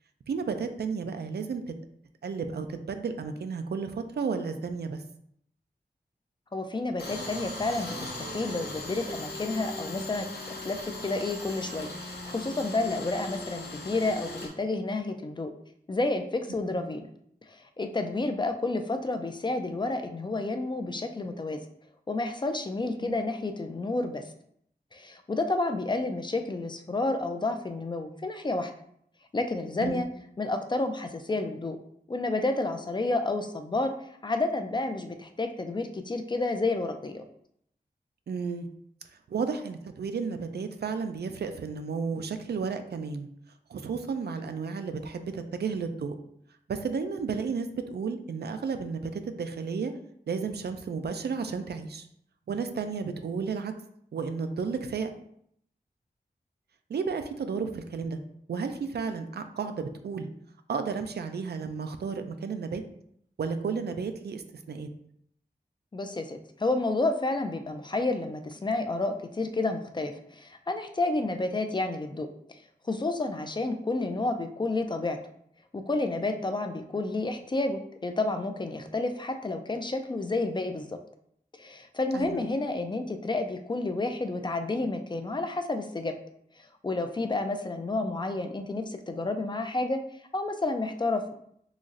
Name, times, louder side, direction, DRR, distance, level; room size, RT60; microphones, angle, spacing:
voice 1, 0.3-1.6 2.2-5.0 16.7-16.8 23.0-23.2 29.8-30.0 38.3-38.7 39.3-43.3 43.7-46.2 46.7-49.9 50.3-52.1 52.5-53.7 54.1-55.1 56.9-58.2 58.5-60.3 60.7-62.8 63.4-64.9 82.1-82.5, right 5 dB, 85° right, 8 dB, 0.4 m, -32 dB
voice 2, 6.5-15.5 15.9-17.0 17.5-21.6 22.1-24.2 24.9-28.7 29.3-30.1 30.4-31.8 32.1-33.9 34.2-37.2 65.9-72.3 72.9-75.2 75.7-80.9 81.6-86.1 86.8-90.0 90.3-91.4, left 2 dB, 30° left, 6 dB, 0.4 m, -30 dB
Tools, 7.0-14.5, left 2 dB, 85° left, 0.8 m, -39 dB
4.0 x 3.0 x 2.5 m, 0.70 s
wide cardioid pair, 85°, 16 cm